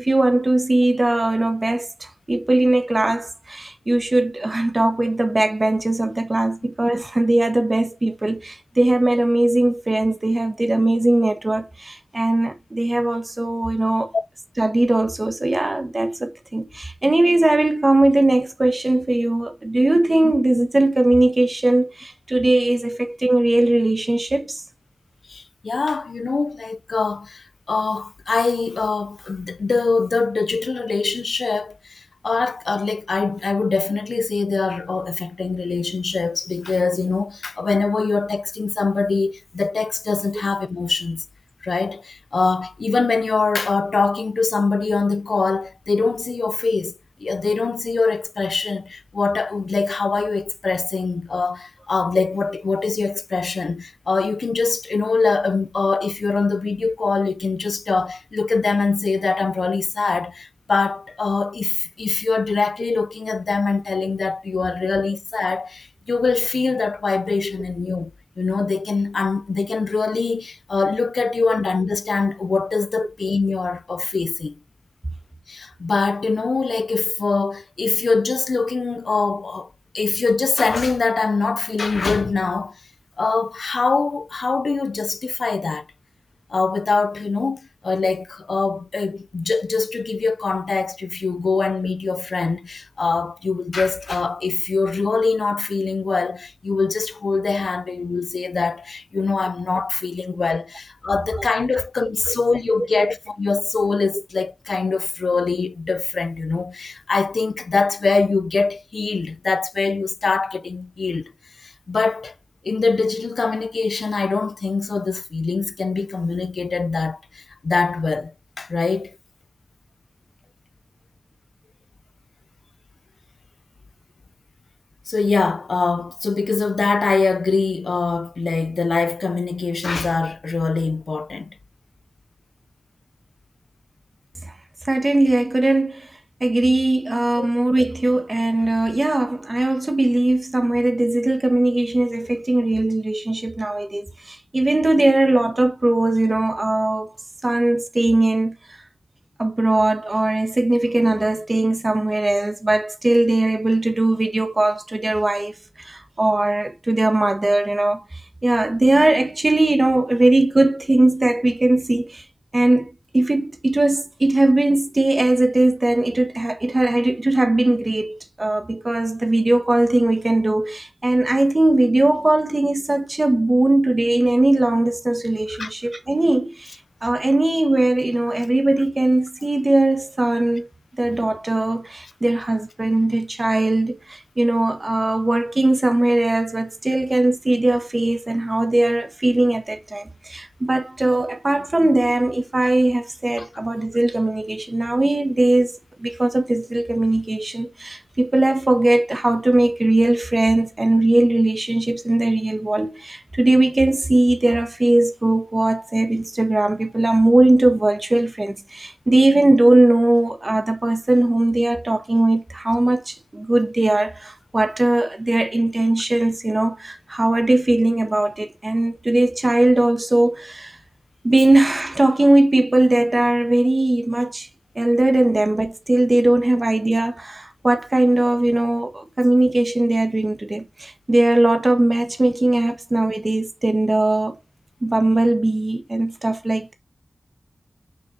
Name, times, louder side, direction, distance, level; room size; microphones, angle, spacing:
voice 1, 0.0-14.1 14.6-24.6 71.5-71.6 102.3-102.4 134.9-136.1 136.4-147.1 147.4-148.8 149.4-162.2 162.5-180.7 181.0-195.7 196.0-220.8 221.2-224.5 224.7-234.3 234.8-236.7, right 2 dB, 40° right, 1.6 m, -19 dB
voice 2, 25.3-41.3 41.6-46.9 47.2-68.1 68.4-74.5 75.5-79.7 79.9-82.7 83.2-85.8 86.5-111.3 111.6-112.3 112.6-118.3 118.6-119.2 125.1-131.5 137.4-137.5 175.5-175.7 193.4-193.5, left 4 dB, 75° left, 0.5 m, -23 dB
6.4 x 5.9 x 2.8 m
cardioid pair, 50°, 0 cm